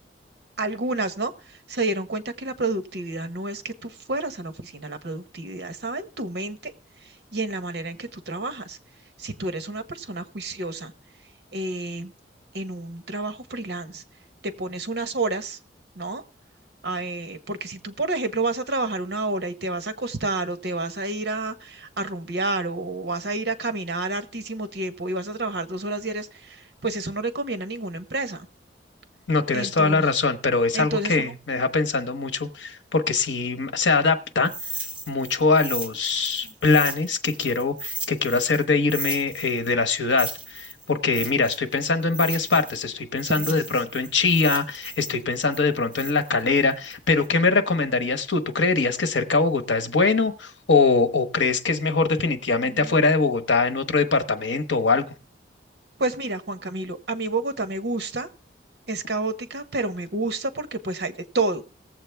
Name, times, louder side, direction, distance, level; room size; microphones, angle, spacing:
voice 1, 0.6-6.7 7.0-8.8 9.2-10.9 11.5-12.1 12.5-14.0 14.4-15.6 15.9-16.2 16.8-28.5 29.5-30.1 30.7-31.3 36.4-36.5 43.4-43.6 52.6-53.0 56.0-58.3 58.9-61.6, right 2 dB, 60° right, 0.9 m, -29 dB
voice 2, 29.3-34.5 35.1-55.0, left 4 dB, 80° left, 1.0 m, -22 dB
Chain Rattling, 34.4-38.6 38.9-42.8 43.2-47.3, right 2 dB, 5° right, 0.9 m, -35 dB
18.0 x 7.5 x 3.4 m
head